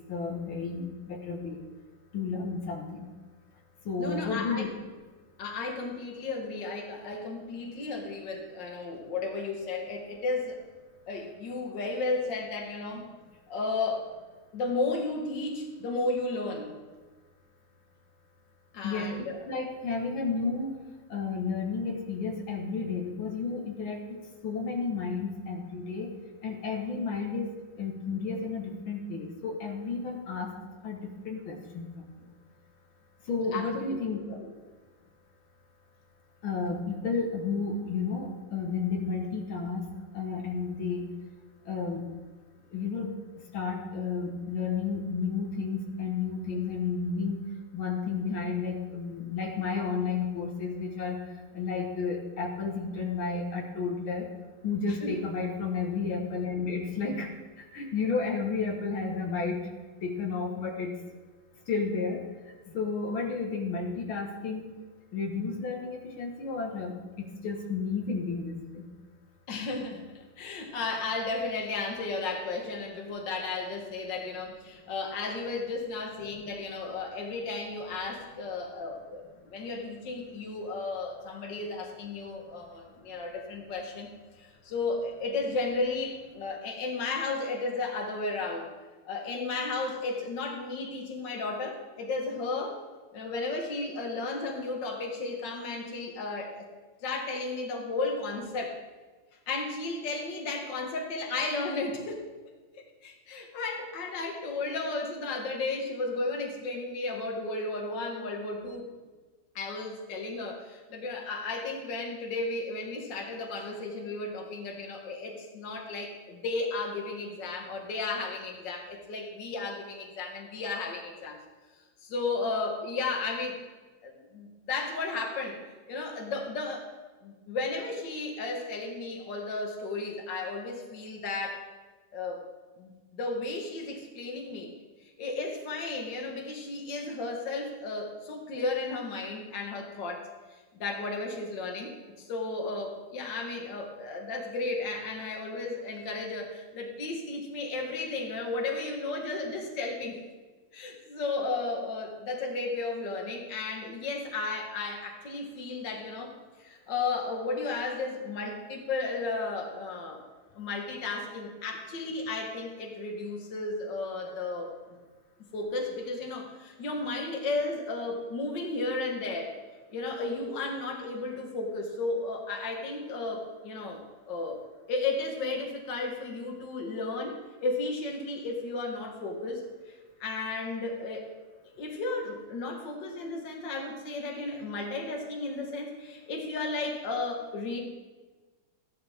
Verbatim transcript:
the very better way to learn something. So No, no, what I, do I you? I I completely agree. I I completely agree with you know whatever you said. It, it is uh, you very well said that you know uh, the more you teach, the more you learn. Yes, And it's like having a new uh, learning experience every day because you interact with so many minds every day, and every mind is uh, curious in a different way. So everyone asks a different question from you. So, what do you think? absolutely, Uh, people who, you know, uh, when they multitask uh, and they, uh, you know, start uh, learning new things and new things and leaving one thing behind, like um, like my online courses, which are like uh, apples eaten by a toddler who just take a bite from every apple, and it's like, you know, every apple has a bite taken off, but it's still there. So, what do you think? Multitasking reduce learning efficiency, or uh, it's just me thinking this way? I- I'll definitely answer your that question, and before that, I'll just say that you know, uh, as you were just now saying that you know, uh, every time you ask, uh, uh, when you're teaching, you uh, somebody is asking you, uh, you know, a different question. So it is generally uh, in in my house, it is the other way around. Uh, in my house, it's not me teaching my daughter; it is her. Uh, whenever she uh, learns some new topic, she'll come and she'll uh, start telling me the whole concept, and she'll tell me that concept till I learn it. and, and I told her also the other day, she was going on explaining me about World War One, World War Two. I was telling her that you know, I I think when today we when we started the conversation, we were talking that you know it's not like they are giving exam or they are having exam. It's like we are giving exam and we are having exams. So uh, yeah, I mean that's what happened. You know, the the whenever she is telling me all the stories, I always feel that uh, the way she is explaining me i- is fine, you know, because she is herself uh, so clear in her mind and her thoughts that whatever she's learning. So uh, yeah, I mean uh, uh, that's great, and, and I always encourage her that please teach me everything. You know, whatever you know, just just tell me. So uh, uh, that's a great way of learning, and yes, i i actually feel that you know uh, what you asked is multiple uh, uh, multitasking. Actually, I think it reduces uh, the focus, because you know your mind is uh, moving here and there. You know, you are not able to focus. So uh, i I think uh, you know uh, it, it is very difficult for you to learn efficiently if you are not focused. And uh, if you're not focused, in the sense, I would say that you know multitasking in the sense, if you are like uh, read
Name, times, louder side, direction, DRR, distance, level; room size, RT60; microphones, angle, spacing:
voice 1, 0.1-1.6 2.1-3.1 3.9-4.7 18.8-19.2 19.5-20.7 21.1-24.0 24.4-26.1 26.4-27.5 27.8-30.5 30.8-31.0 31.3-31.9 33.3-34.4 36.4-39.8 40.1-41.0 41.7-42.0 42.7-43.1 43.5-47.4 47.7-51.2 51.5-54.2 54.6-57.3 57.7-59.6 60.0-60.9 61.7-62.2 62.7-64.6 65.1-68.9, left 4 dB, 80° left, 0 dB, 2.2 m, -32 dB
voice 2, 4.0-4.7 5.4-10.6 11.1-13.1 13.5-14.1 14.5-16.7 18.7-19.4 33.5-34.0 34.4-34.5 54.9-55.2 69.5-84.1 84.4-88.7 89.1-92.8 93.1-96.7 97.0-98.8 99.5-102.3 103.0-108.9 109.6-121.4 122.0-123.6 124.0-125.6 125.9-126.9 127.2-131.6 132.1-132.4 132.8-134.7 135.2-140.3 140.7-150.2 150.7-160.2 160.6-164.7 165.5-169.6 169.9-174.6 174.9-181.3 181.8-187.8, left 3 dB, 65° left, 1 dB, 2.1 m, -34 dB
15.0 x 11.5 x 3.6 m, 1.3 s
omnidirectional pair, 2.2 m